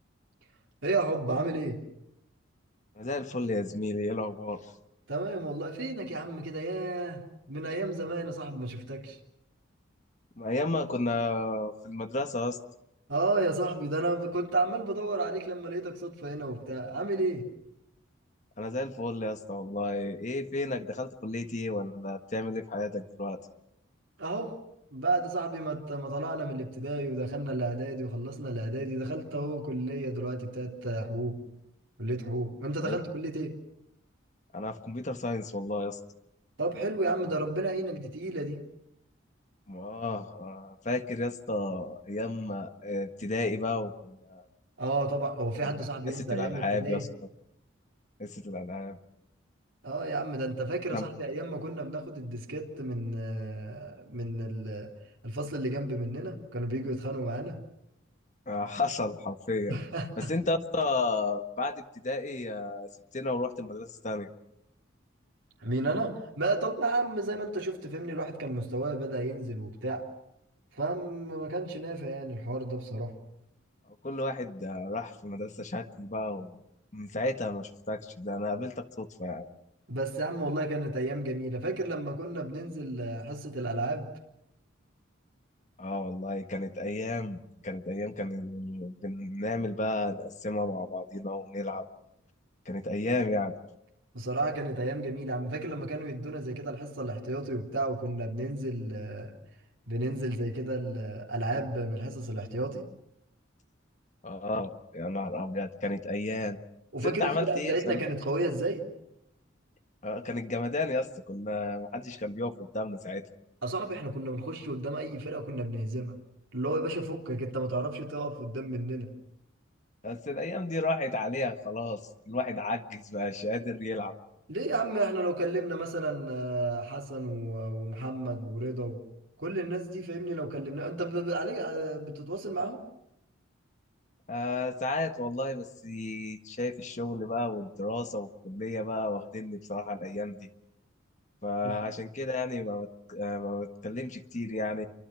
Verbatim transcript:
ايه يا حب عامل ايه؟ زي الفل يا زميلي، ايه الاخبار؟ تمام والله. فينك يا عم كده؟ ياه، من ايام زمان يا صاحبي ما شفتكش. ما ايام ما كنا في المدرسه اصلا. اه يا صاحبي، ده انا كنت عمال بدور عليك لما لقيتك صدفة هنا وبتاع. عامل ايه؟ انا زي الفل يا اسطى والله. ايه فينك؟ دخلت كليه ايه ولا بتعمل ايه في حياتك دلوقتي؟ اهو بعد صاحبي ما ت- ما طلعنا من الابتدائي ودخلنا الاعدادي وخلصنا الاعدادي، دخلت اهو كلية دلوقتي بتاعت حقوق. كلية حقوق. انت دخلت حلو. كلية ايه؟ انا في كمبيوتر ساينس والله يا اسطى. طب حلو يا عم، ده ربنا يعينك، دي تقيلة دي. اه فاكر يا اسطى ايام ابتدائي بقى، وكنا اه طبعا، هو في حد صاحبي حصه ينسى ايام الالعاب يا اسطى. ابتدائي؟ حصه الالعاب. اه يا عم، ده انت فاكر يا صاحبي احنا ايام ما كنا بناخد الديسكات من آه، من ال- الفصل اللي جنب مننا، كانوا بييجوا يتخانقوا معانا. آه، حصل حرفيا. بس انت يا اسطى بعد ابتدائي آه، سبتنا ورحت المدرسه الثانيه. مين انا؟ ما طب يا عم، زي ما انت شفت فهمني، الواحد كان مستواه بدأ ينزل وبتاع، فما كانش نافع يعني الحوار ده بصراحة. كل واحد راح في مدرسة شكل بقى، ومن ساعتها ما شفتكش، ده أنا قابلتك صدفة يعني. بس يا عم والله كانت ايام جميلة. فاكر لما كنا بننزل آه، حصة الالعاب؟ اه والله كانت أيام كانت أيام كان بنعمل بقى نقسمها مع بعضينا ونلعب. كانت أيام يعني. بصراحة كانت أيام جميلة. عم فاكر لما كانوا يدونا زي كده الحصة الاحتياطي وبتاع، وكنا بننزل آه، بننزل زي كده الألعاب من الحصص الاحتياطي. اه يا نهار أبيض، كانت أيام. بس أنت وفاكر عملت الفرقة إيه بتاعتنا صحيح؟ كانت قوية إزاي؟ آه كانت جمدان يا اسطى، كنا محدش كان بيقف قدامنا ساعتها. يا صاحبي إحنا كنا بنخش قدام أي فرقة كنا بنهزمها. اللي هو يا باشا فكك، أنت ما تعرفش تقف قدام مننا. بس الأيام دي راحت عليها خلاص، الواحد عجز مبقاش قادر يلعب. ليه يا عم؟ إحنا لو كلمنا مثلا آه، حسن و- ومحمد ورضا، كل الناس دي فاهمني، لو كلمنا أنت بت- عليك آه، بتتواصل معاهم؟ آه ساعات والله، بس شايف الشغل بقى والدراسة والكلية بقى واخديني بصراحة الأيام دي. فعشان كده يعني ما بت- آه، ما بتكلمش كتير يعني.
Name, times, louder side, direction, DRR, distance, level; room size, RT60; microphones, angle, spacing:
voice 1, 0.8-1.8 5.1-9.2 13.1-17.5 24.2-24.5 24.9-31.4 32.0-33.5 36.6-38.6 44.8-47.1 49.8-54.9 55.2-57.6 59.7-60.3 65.6-70.0 70.7-73.1 79.9-84.1 94.1-99.3 99.9-102.9 106.9-108.9 113.6-116.2 116.5-119.1 124.5-129.0 129.4-132.8 141.6-141.7, right 2 dB, 70° right, -1 dB, 3.6 m, -32 dB
voice 2, 2.9-4.7 10.4-12.6 18.6-23.4 32.8-33.0 34.5-36.0 39.7-44.5 45.6-45.8 46.2-47.1 48.2-49.0 50.9-51.1 58.5-59.8 60.2-64.3 73.9-76.6 76.9-79.5 85.8-91.9 92.6-93.6 104.2-106.6 107.0-108.0 110.0-113.2 120.0-124.1 134.3-140.5 141.4-144.9, left 2 dB, 35° left, 8 dB, 1.5 m, -33 dB
28.0 x 24.5 x 6.2 m, 0.83 s
head